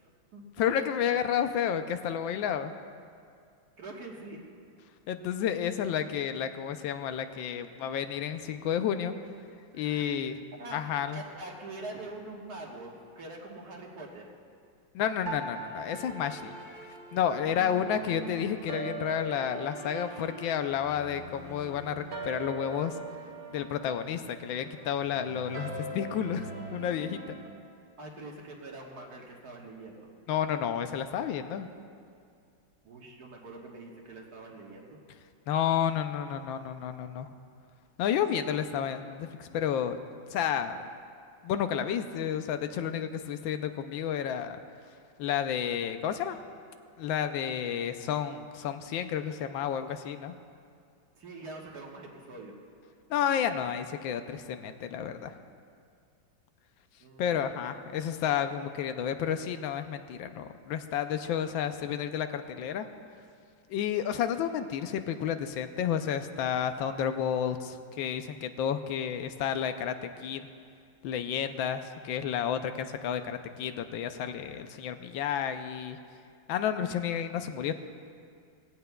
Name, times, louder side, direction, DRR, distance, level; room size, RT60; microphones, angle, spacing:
voice 1, 0.0-0.4 1.0-1.1 2.3-2.5 3.8-4.4 9.7-10.1 10.6-14.3 28.0-30.1 32.8-35.0 51.2-52.5 57.0-57.5, right 2 dB, 55° right, -1 dB, 1.8 m, -44 dB
voice 2, 0.6-2.7 5.1-9.1 9.7-10.4 10.7-11.2 14.9-16.5 17.1-23.0 23.5-27.4 30.3-31.7 35.5-37.3 38.0-40.0 40.3-40.8 41.4-44.6 45.2-46.4 47.0-50.3 53.1-55.3 57.2-62.9 63.7-70.5 71.0-76.0 76.5-77.7, left 9 dB, 80° left, 9 dB, 1.3 m, -31 dB
sound 1, 15.3-27.5, right 3 dB, 35° right, 1.6 m, -41 dB
17.0 x 16.0 x 2.3 m, 2.3 s
omnidirectional pair, 2.1 m